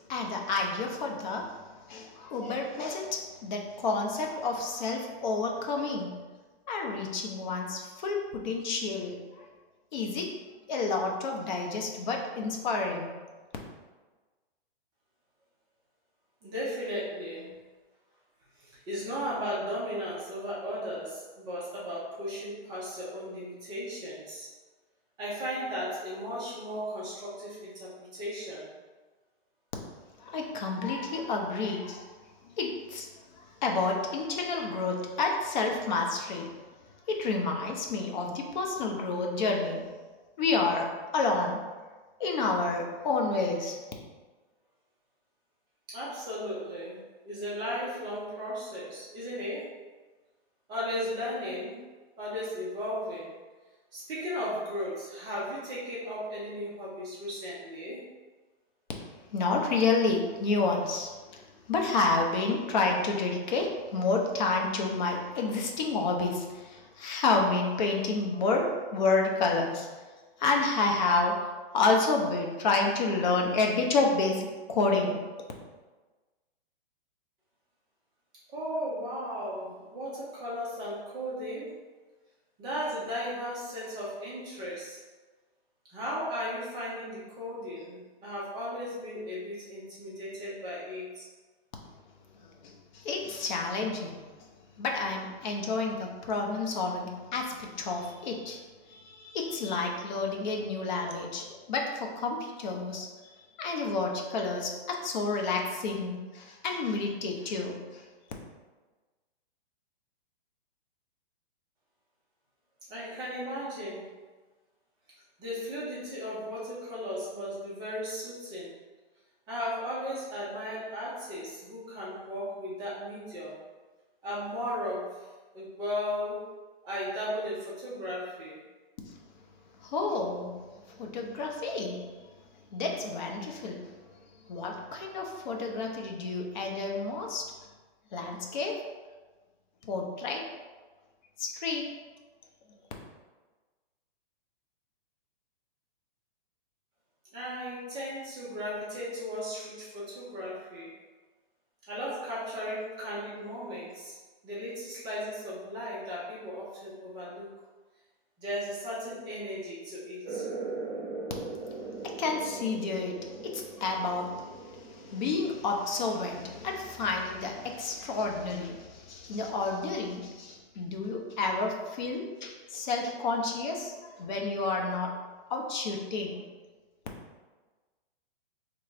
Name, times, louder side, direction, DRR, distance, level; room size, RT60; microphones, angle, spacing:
voice 1, 0.1-6.2 6.7-9.2 9.9-10.3 10.7-13.1 30.2-32.1 32.4-33.1 33.4-36.5 37.1-39.8 40.4-40.9 41.1-41.6 42.2-43.8 58.9-59.1 59.3-61.4 61.7-69.9 70.4-71.4 71.7-75.2 92.4-94.2 94.8-98.6 98.9-103.1 103.6-108.0 129.1-129.2 129.8-130.5 130.9-132.3 132.7-133.9 134.5-137.4 138.1-138.7 139.8-140.4 141.4-141.9 162.0-175.1 175.5-176.4, left 3 dB, 45° left, 1 dB, 0.7 m, -30 dB
voice 2, 16.4-17.5 18.6-24.5 25.2-28.7 45.9-49.7 50.7-51.8 52.2-53.3 53.9-58.0 78.5-81.7 82.6-85.0 85.9-91.3 112.9-114.1 115.4-118.7 119.5-123.6 124.2-125.3 125.5-126.5 126.8-128.6 147.3-150.9 151.9-154.2 154.4-157.5 158.4-160.5, equal, 15° right, -7 dB, 0.5 m, -36 dB
sound 1, 160.2-167.4, right 3 dB, 55° right, 0.9 m, -40 dB
3.0 x 2.5 x 4.4 m, 1.3 s
hypercardioid pair, 155°, 31 cm